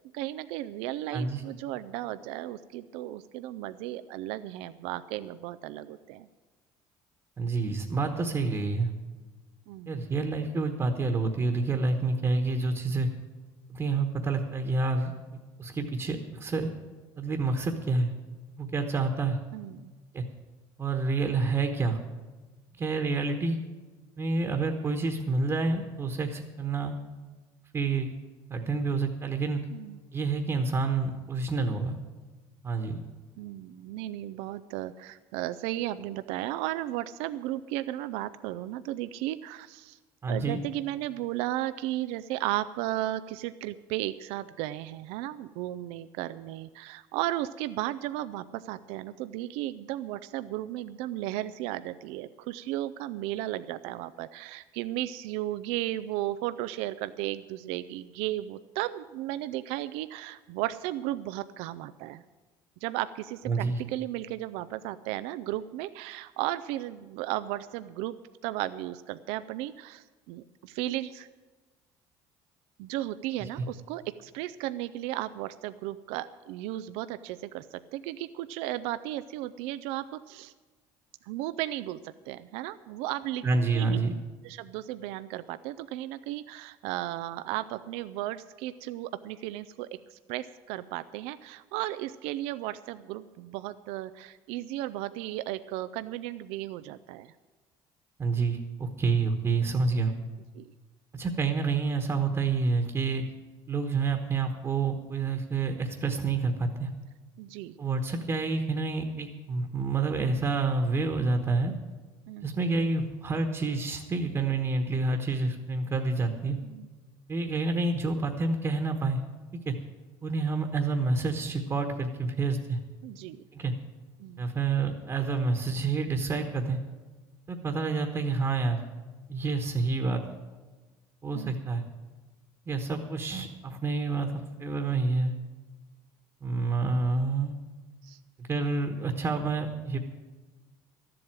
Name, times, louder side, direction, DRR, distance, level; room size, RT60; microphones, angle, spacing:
voice 1, 0.1-6.3 9.7-10.0 19.5-19.9 29.7-30.0 33.4-40.0 40.3-62.2 62.8-68.2 68.4-71.3 72.8-80.5 81.2-83.5 83.7-84.0 84.4-97.3 100.6-100.7 107.4-107.8 112.3-112.5 116.6-116.9 123.0-123.4 124.2-124.4 131.3-131.6 138.0-138.2, right 14 dB, 85° right, 13 dB, 0.4 m, -35 dB
voice 2, 7.4-8.9 9.9-13.1 13.7-15.1 15.6-16.7 17.2-18.1 18.6-19.4 20.1-20.2 20.8-22.0 22.8-23.6 24.2-27.0 27.7-28.1 28.5-29.6 30.1-32.0 32.6-33.0 40.2-40.6 63.5-63.8 73.4-73.7 83.4-84.1 98.2-100.1 101.1-103.2 103.7-106.9 107.8-111.7 112.4-116.6 117.3-119.2 119.5-119.7 120.2-122.8 123.5-123.7 124.4-126.8 127.5-128.8 129.3-130.2 131.2-131.8 132.7-134.3 134.6-135.3 136.4-137.5 138.4-140.0, right 3 dB, 30° right, 4 dB, 1.2 m, -28 dB
13.0 x 7.7 x 8.9 m, 1.3 s
cardioid pair, 120°, 10 cm